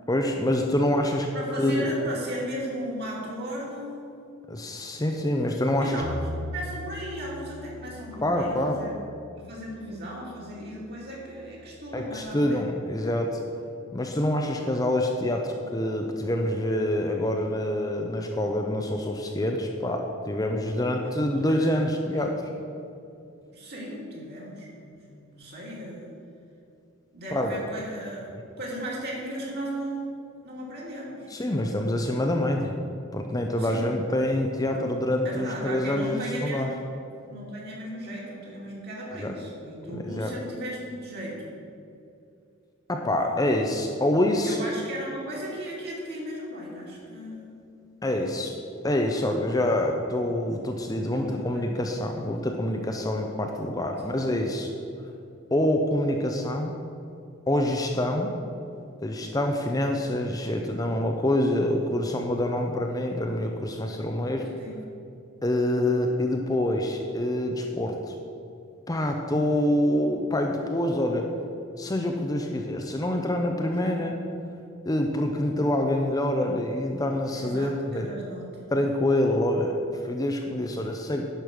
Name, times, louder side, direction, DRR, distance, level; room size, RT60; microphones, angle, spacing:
voice 1, 0.1-1.3 1.6-1.9 4.5-6.0 8.2-8.8 11.9-13.4 13.9-22.4 27.3-27.5 31.3-32.8 33.1-36.7 39.2-39.3 39.9-40.3 42.9-44.6 48.0-48.5 48.8-54.7 55.5-56.7 57.5-58.4 59.0-64.5 65.4-68.1 68.9-71.3 71.8-74.1 74.8-78.1 78.7-81.3, left 1 dB, 15° left, 2 dB, 0.5 m, -26 dB
voice 2, 1.3-4.3 5.8-6.2 6.5-8.9 9.4-12.7 21.0-21.1 21.5-21.8 22.1-22.2 23.5-26.1 27.1-28.3 28.6-31.3 33.6-33.8 35.2-36.6 37.3-41.6 43.2-43.6 44.4-47.6 51.1-51.8 54.0-54.1 64.6-64.8 73.7-74.1 77.3-78.7 80.7-80.9, equal, 50° right, -5 dB, 2.7 m, -36 dB
Bass guitar, 6.0-12.2, left 1 dB, 80° right, 2.3 m, -41 dB
11.0 x 5.3 x 6.2 m, 2.6 s
head